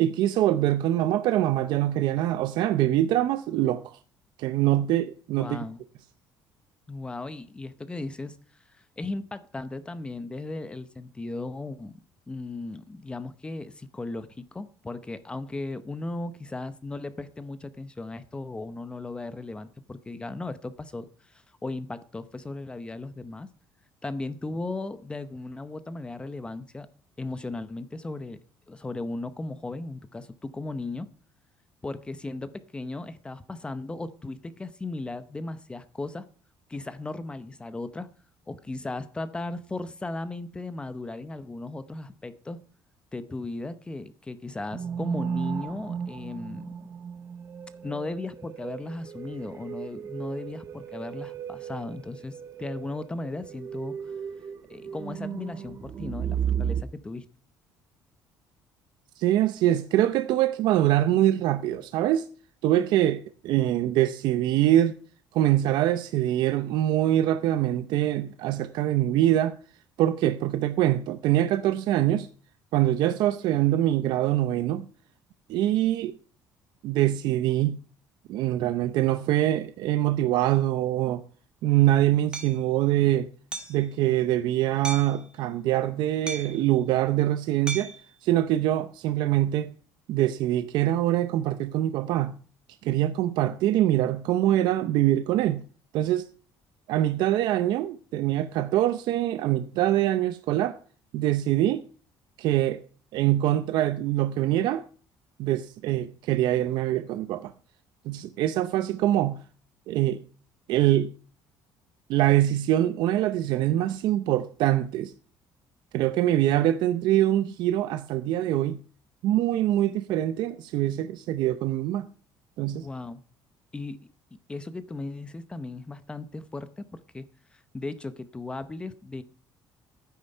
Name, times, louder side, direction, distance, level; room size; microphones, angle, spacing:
voice 1, 0.0-4.0 4.4-5.6 59.2-62.3 62.6-64.9 65.3-69.6 70.0-72.3 72.7-74.9 75.5-76.1 76.8-77.8 78.3-81.2 81.6-83.3 83.7-87.9 88.2-89.7 90.1-92.4 92.8-95.6 95.9-96.2 96.9-100.8 101.1-101.8 102.4-102.8 103.1-104.8 105.4-107.5 108.1-109.4 109.9-110.2 110.7-111.1 112.1-115.1 115.9-118.8 119.2-122.1 122.6-122.9, right 13 dB, 70° right, 0.6 m, -24 dB
voice 2, 5.4-5.8 6.9-8.4 8.8-11.9 12.3-23.5 24.0-26.9 27.2-28.4 28.7-31.1 31.8-36.3 36.7-38.1 38.5-42.6 43.1-46.7 47.8-54.0 54.7-57.3 122.7-123.2 123.7-124.0 124.5-129.2, left 2 dB, 15° left, 0.7 m, -36 dB
sound 1, 44.7-56.8, right 8 dB, 35° right, 0.8 m, -35 dB
Hammer, 82.3-82.5 83.5-83.8 84.8-85.2 86.3-86.7 87.7-88.1, right 3 dB, 10° right, 1.5 m, -35 dB
12.0 x 9.5 x 5.5 m
cardioid pair, 155°, 8 cm